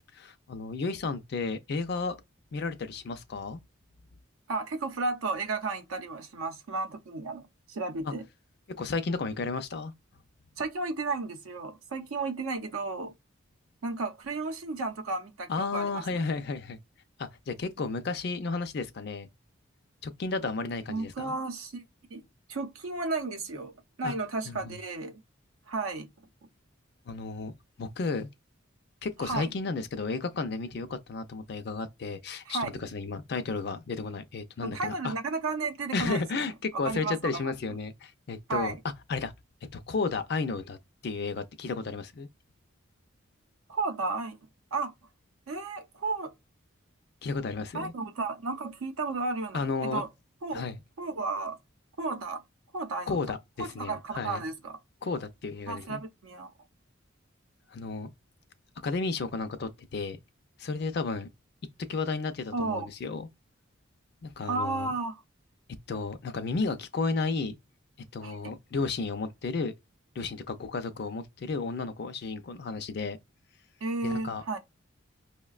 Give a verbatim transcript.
あの、ゆいさんって映画見られたりしますか？あ、結構フラッと映画館行ったりはします。暇の時にあの調べあ、て。結構最近とかも行かれました？最近は行ってないんですよ。最近は行ってないけど、なんか、クレヨンしんちゃんとか見た記憶ありああー、はいはいますね。はいはい。あ、じゃあ結構昔の話ですかね。直近だとあまりない感じですか？昔、直近はないんですよ。ないあ、の確かなるほど。で、はい。あの、僕、結構最はい。近なんですけど、映画館で見てよかったなと思った映画があって、ちょっとはい。待ってください。今、タイトルが出てこない。えっと、なんだっけな。タイトルあ、なかなかね、出てこないですよ。結構忘わかります、れちゃったりしわかります。ますよね。えっと、はい。あ、あれだ。えっと、コーダ愛の歌っていう映画って聞いたことあります？コーダ愛、あ、えー、こう、聞いたことあります？愛の歌、なんか聞いたことあるような、えっあの、と、こう、はい。こうが、こうだ、こうだ愛の歌。コーダでこうだがすね。カタカナはい。ですか？コーダっていう映画あ、ですね。調べてみよあの、アカデミー賞かなんか取ってて、それで多分、一時話題になってたう。と思うんでおう。すよ。なんかあの、あえっと、なんか耳が聞こえない、えっと、両親を持ってる、両親というかご家族を持ってる女の子が主人公の話で、あ、えで、なんか、ー、はい。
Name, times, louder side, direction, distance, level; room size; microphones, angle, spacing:
voice 1, 0.1-2.1 2.5-3.6 8.1-8.2 8.8-9.9 15.5-16.8 17.2-19.3 20.0-21.3 24.0-24.1 24.5-24.8 27.1-27.5 27.8-28.3 29.0-35.1 35.9-38.8 39.1-39.3 39.7-40.8 41.0-42.3 47.2-47.9 49.5-50.0 50.5-50.8 53.1-54.4 55.0-56.0 57.7-58.1 58.8-60.2 60.6-61.3 61.9-63.3 64.2-64.9 65.9-67.6 68.1-69.7 70.2-73.2 74.0-74.4, left 4 dB, 50° left, 0.4 m, -33 dB
voice 2, 4.5-8.3 10.6-13.1 13.8-16.2 20.9-21.8 22.1-22.2 22.5-25.2 25.7-26.1 29.2-29.5 32.5-32.7 34.6-36.4 36.8-37.8 38.5-38.8 43.7-44.4 44.7-44.9 45.5-46.3 47.7-50.1 50.4-50.7 51.0-51.6 52.0-52.4 52.7-53.2 53.6-54.8 55.7-56.5 62.5-62.9 64.5-65.2 68.2-68.5 73.8-74.6, right 3 dB, 90° right, 0.6 m, -33 dB
5.3 x 2.1 x 2.3 m
head